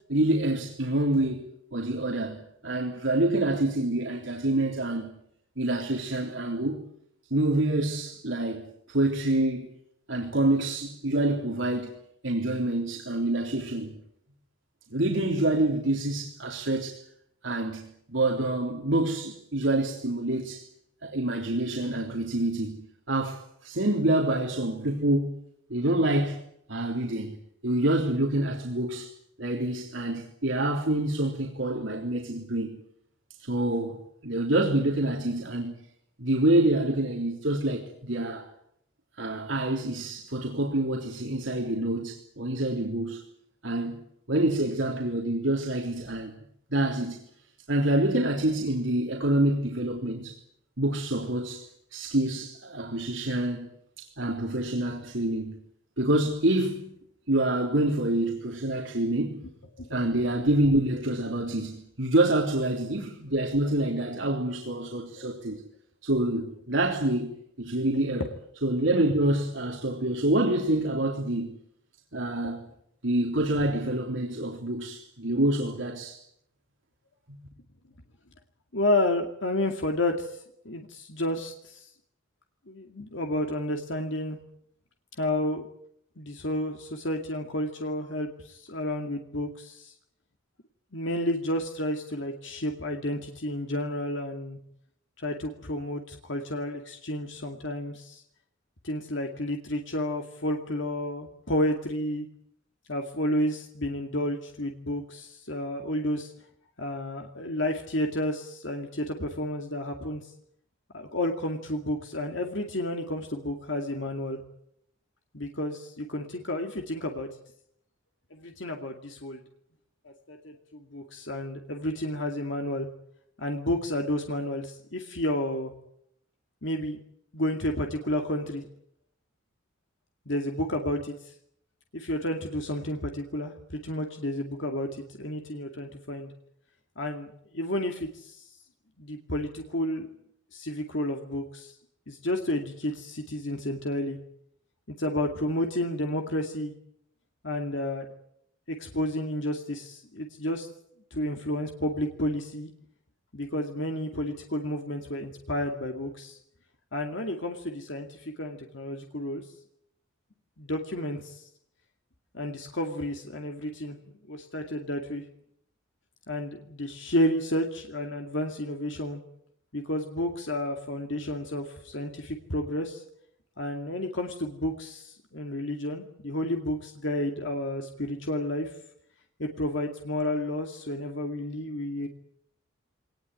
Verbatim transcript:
really helps in one way or the other. And if you are looking at it in the entertainment and illustration angle, novels like poetry and comics usually provide enjoyment and relaxation. Reading usually reduces stress and boredom. Books usually stimulate uh, imagination and creativity. I've seen whereby some people they don't like uh, reading. They will just be looking at books like this, and they are having something called magnetic brain. So they'll just be looking at it, and the way they are looking at it, just like their uh, eyes is photocopying what is inside the notes or inside the books. And when it's exam period, they just write it and that's it. And if you are looking at it in the economic development, books support skills acquisition and professional training. Because if you are going for a professional training and they are giving you lectures about it, you just have to write it. If there's nothing like that, how will you store such such things? So that way it will really help. So let me just uh, stop here. So what do you think about the uh, the cultural development of books, the roles of that? Well, I mean, for that, it's just about understanding how the so- society and culture helps around with books. Mainly just tries to like shape identity in general and try to promote cultural exchange sometimes. Things like literature, folklore, poetry have always been indulged with books. Uh, all those uh, live theaters and theater performance that happens uh, all come through books, and everything when it comes to book has a manual. Because you can think of, if you think about it, everything about this world has started through books, and everything has a manual, and books are those manuals. If you're maybe going to a particular country, there's a book about it. If you're trying to do something particular, pretty much there's a book about it, anything you're trying to find. And even if it's the political civic role of books, it's just to educate citizens entirely. It's about promoting democracy and uh, exposing injustice. It's just to influence public policy, because many political movements were inspired by books. And when it comes to the scientific and technological roles, documents and discoveries and everything was started that way. And they share research and advance innovation, because books are foundations of scientific progress. And when it comes to books and religion, the holy books guide our spiritual life. It provides moral laws whenever we live, we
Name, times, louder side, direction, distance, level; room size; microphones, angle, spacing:
voice 1, 0.1-5.1 5.6-6.8 7.3-8.6 8.9-9.7 10.1-11.9 12.2-13.9 14.9-17.0 17.4-20.7 21.0-22.8 23.1-25.4 25.7-26.4 26.7-27.4 27.6-29.1 29.4-32.8 33.4-34.0 34.2-35.7 36.2-38.5 39.2-43.2 43.6-46.3 46.7-47.2 47.7-50.4 50.8-51.7 51.9-53.7 54.0-55.5 56.0-56.9 57.3-59.4 59.9-65.6 66.0-67.3 67.6-68.3 68.6-71.5 72.1-72.7 73.0-76.2, right 1 dB, 70° right, 3.5 m, -27 dB
voice 2, 59.8-60.1 65.2-65.3 72.4-72.5 78.7-81.9 82.7-84.4 85.2-85.7 86.2-89.9 90.9-94.6 95.2-98.2 98.8-102.3 102.9-106.3 106.8-110.2 110.9-114.4 115.3-117.3 118.3-119.4 120.0-122.9 123.4-125.7 126.6-127.0 127.3-128.6 130.3-131.3 131.9-136.3 137.0-138.5 139.0-140.1 140.5-141.7 142.1-144.2 144.9-146.7 147.4-148.1 148.7-150.7 151.1-152.7 153.3-156.4 156.9-159.4 160.6-161.5 162.3-164.0 164.3-165.2 166.3-169.2 169.7-173.0 173.6-178.7 179.4-182.1, left 1 dB, 65° left, 2.3 m, -31 dB
23.0 x 19.5 x 9.7 m
head